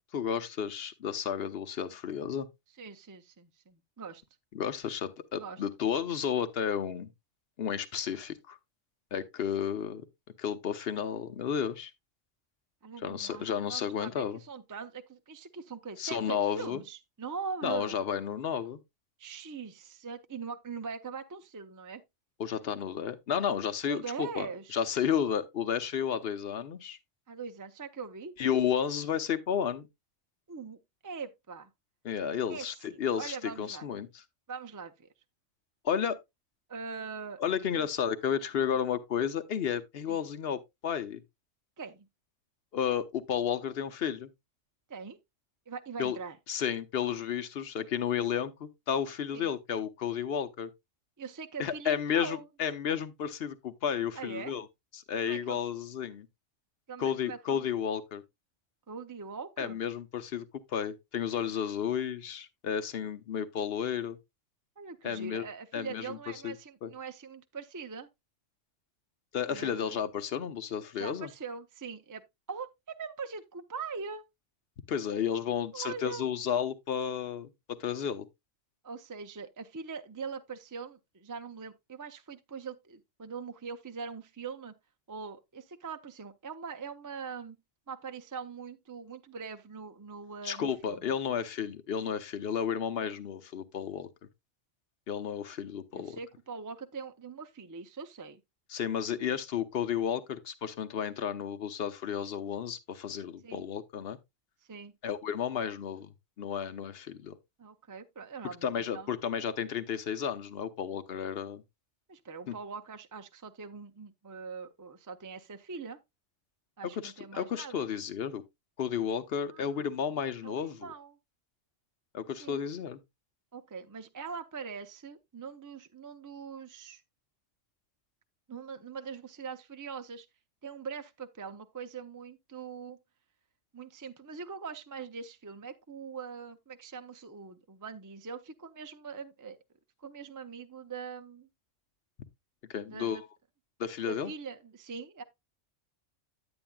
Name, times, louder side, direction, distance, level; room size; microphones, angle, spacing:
voice 1, 0.1-2.5 4.5-7.1 7.6-8.6 9.1-10.0 10.4-11.9 13.0-14.4 16.0-16.8 17.6-18.8 22.4-24.5 24.7-27.0 28.4-29.9 32.0-34.2 35.8-36.2 37.4-41.2 42.7-44.3 46.0-46.2 46.5-50.7 51.6-54.6 54.9-56.3 57.0-58.2 59.6-64.2 65.0-65.5 65.7-66.2 66.4-66.5 66.8-66.9 69.3-71.3 74.9-78.3 90.4-94.1 95.1-96.2 98.7-104.2 105.0-107.4 108.6-111.6 112.5-112.6 117.0-118.4 118.8-120.9 122.1-123.0 142.7-143.2 143.8-144.3, left 8 dB, 55° left, 1.0 m, -32 dB
voice 2, 2.8-4.2 5.4-5.6 12.8-18.0 19.2-22.0 23.9-24.8 27.3-28.3 30.5-31.7 32.5-33.9 34.5-35.1 36.7-37.4 37.7-37.9 40.1-40.2 41.8-42.1 44.9-45.2 45.7-46.4 49.3-49.5 51.2-52.5 54.2-54.6 55.2-55.6 56.9-57.7 58.9-59.8 64.8-68.1 69.5-70.0 71.0-72.2 72.5-74.2 75.7-76.3 78.8-84.7 85.1-87.6 87.9-91.0 95.9-98.4 103.4-103.7 104.7-104.9 107.6-109.1 112.1-116.0 116.8-117.9 119.4-119.6 120.4-121.2 122.4-122.6 123.5-127.0 128.5-130.3 130.6-133.0 133.7-139.6 140.0-141.5 142.9-143.2 144.1-145.2, right 5 dB, 25° right, 0.4 m, -42 dB
10.0 x 8.8 x 2.2 m
omnidirectional pair, 1.3 m